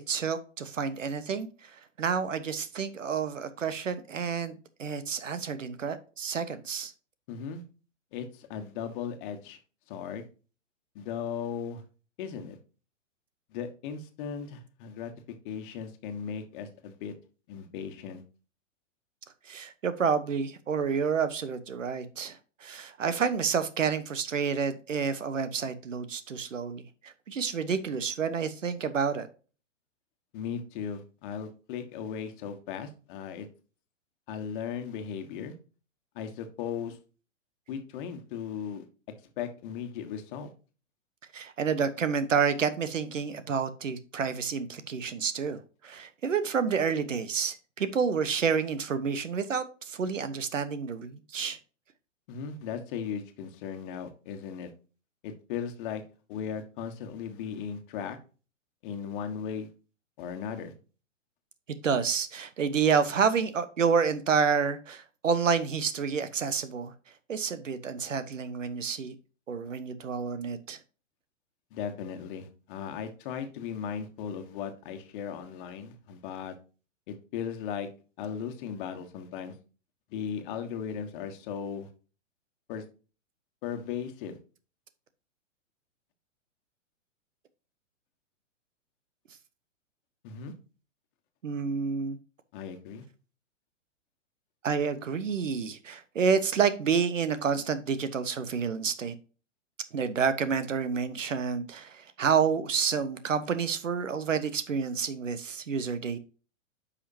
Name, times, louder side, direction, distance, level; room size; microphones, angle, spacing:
voice 1, 0.1-1.7 2.0-6.9 19.5-29.3 41.3-51.6 61.8-66.9 67.3-69.1 69.5-70.8 91.4-92.2 94.6-99.1 99.9-106.2, right 6 dB, 75° right, 1.2 m, -29 dB
voice 2, 7.3-7.6 8.1-9.6 9.9-10.3 10.9-11.8 12.2-12.6 13.5-15.1 15.4-17.1 17.5-18.2 30.3-33.5 34.3-35.5 36.1-37.0 37.7-38.8 39.4-40.5 52.3-54.7 55.2-56.0 56.3-58.2 58.8-59.7 60.2-60.7 71.7-76.6 77.1-77.9 78.2-79.6 80.1-81.9 82.7-82.8 83.6-84.4 90.2-90.5 92.5-93.0, left 7 dB, 40° left, 1.5 m, -37 dB
9.7 x 5.7 x 2.8 m
figure-of-eight pair, 115°, 38 cm